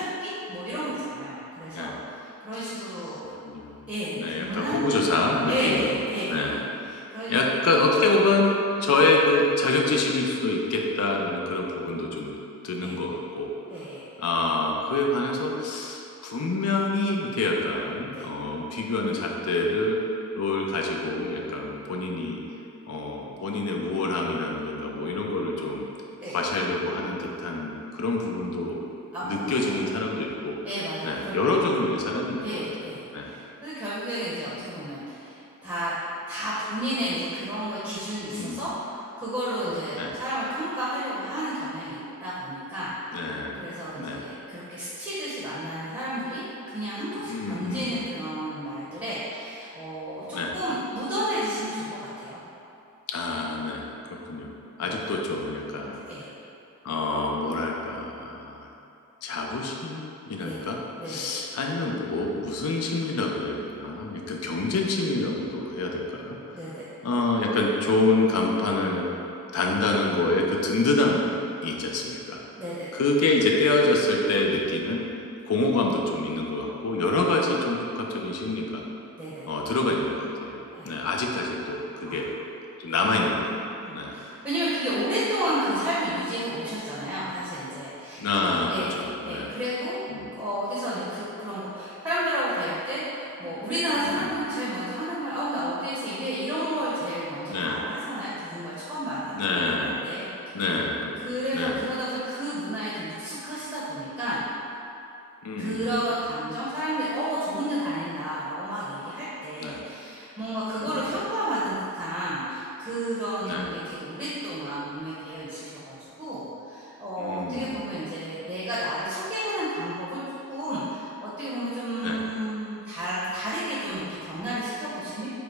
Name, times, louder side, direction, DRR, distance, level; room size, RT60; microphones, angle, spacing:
voice 1, 0.0-3.3 3.9-5.0 5.5-6.6 6.8-7.4 12.8-12.9 13.7-14.0 18.1-18.3 26.2-26.4 29.1-29.8 30.6-31.5 32.4-35.9 36.3-42.9 43.2-52.4 54.8-54.9 56.1-56.3 60.4-60.6 61.0-61.3 66.5-66.9 72.5-73.0 79.2-79.5 80.7-80.9 82.0-82.2 83.8-90.0 90.4-100.6 101.1-104.4 105.6-120.2 120.5-125.3, equal, 15° right, -10 dB, 0.8 m, -31 dB
voice 2, 3.4-3.9 4.2-6.0 6.3-6.6 7.3-8.5 8.8-12.3 12.6-13.5 14.2-20.0 20.4-22.4 22.9-25.9 26.3-28.8 29.2-30.5 31.0-32.7 33.1-33.3 34.5-34.6 38.3-38.6 39.9-40.1 43.1-43.6 44.0-44.3 47.3-47.9 50.3-50.5 53.1-54.5 54.8-56.0 56.8-58.7 59.2-60.8 61.1-66.4 67.0-69.0 69.5-71.2 71.6-72.4 72.9-75.0 75.5-78.9 79.5-82.3 82.8-83.5 83.9-84.2 88.2-89.5 90.1-90.3 94.0-94.3 97.5-97.8 99.4-100.1 100.5-101.1 101.5-101.8 105.4-106.2 109.6-109.8 110.8-111.2 113.4-113.7 117.2-117.8 122.0-122.2, left 2 dB, 75° left, 0 dB, 0.5 m, -26 dB
5.0 x 2.0 x 4.5 m, 2.7 s
head